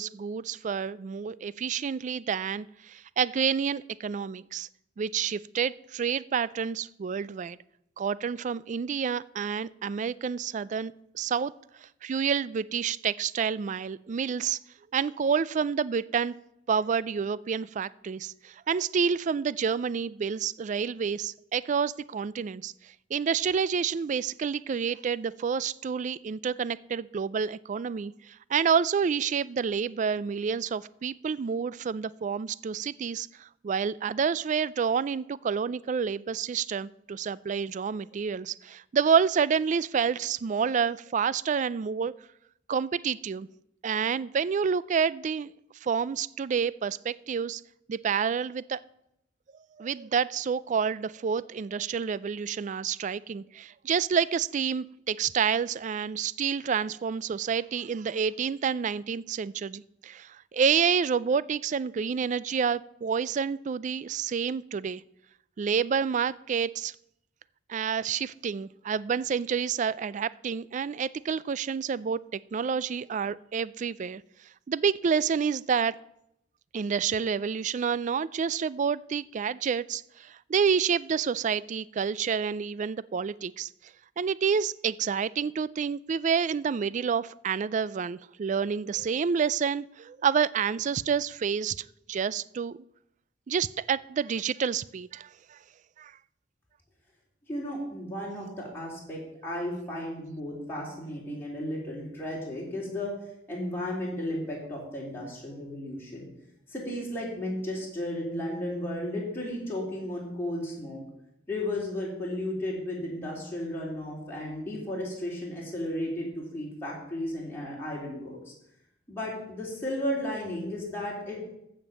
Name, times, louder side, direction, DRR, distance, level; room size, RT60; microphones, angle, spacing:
voice 1, 0.0-4.7 5.0-7.6 8.0-11.5 11.8-14.6 14.9-16.3 16.7-22.7 23.1-42.1 42.7-43.5 43.8-45.5 45.8-47.6 47.9-48.8 49.8-65.0 65.6-66.9 67.7-74.2 74.7-76.0 76.7-83.7 84.2-91.8 92.1-92.8 93.5-95.6 96.0-96.1, right 6 dB, 40° right, 20 dB, 0.3 m, -29 dB
voice 2, 97.5-103.1 103.5-106.3 106.7-111.0 111.5-118.5 119.1-121.4, left 1 dB, 15° left, -5 dB, 3.6 m, -34 dB
14.5 x 5.2 x 7.3 m, 0.80 s
head